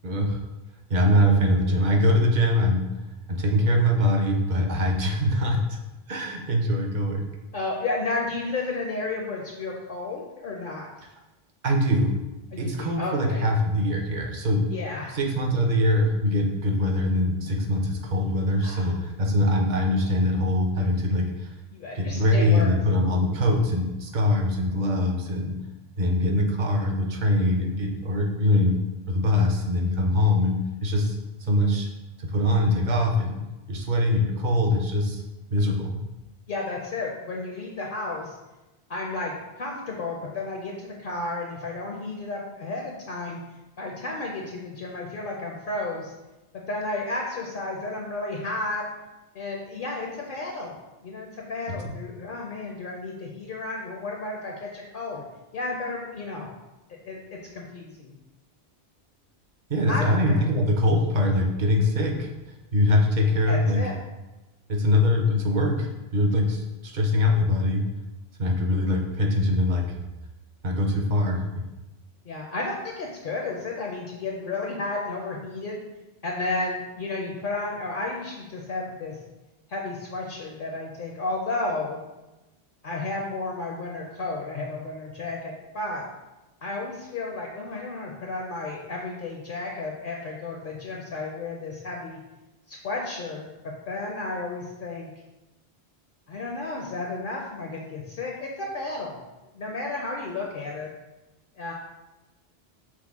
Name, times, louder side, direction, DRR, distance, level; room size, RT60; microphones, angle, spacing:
voice 1, 0.0-0.4 0.9-2.8 3.3-5.6 6.1-7.2 11.6-12.2 12.6-14.7 15.1-21.5 21.9-25.6 26.0-28.8 29.1-31.1 31.4-31.9 32.2-33.4 33.7-35.2 35.5-36.0 59.7-62.3 62.7-63.8 64.7-67.8 68.4-70.0 70.6-71.4, left 1 dB, 50° right, 1 dB, 0.7 m, -23 dB
voice 2, 7.5-10.9 12.5-13.5 14.7-15.1 18.6-18.9 21.7-22.7 36.5-38.3 38.9-43.4 43.8-46.1 46.7-48.9 49.3-50.8 51.0-55.2 55.5-56.5 57.1-58.1 59.9-60.5 63.5-64.0 72.2-75.8 76.2-79.2 79.7-82.0 82.8-86.0 86.6-92.2 92.7-95.1 96.3-99.2 99.5-100.9 101.6-101.7, left 3 dB, 60° left, -1 dB, 0.7 m, -32 dB
6.0 x 2.1 x 3.5 m, 1.0 s
omnidirectional pair, 1.1 m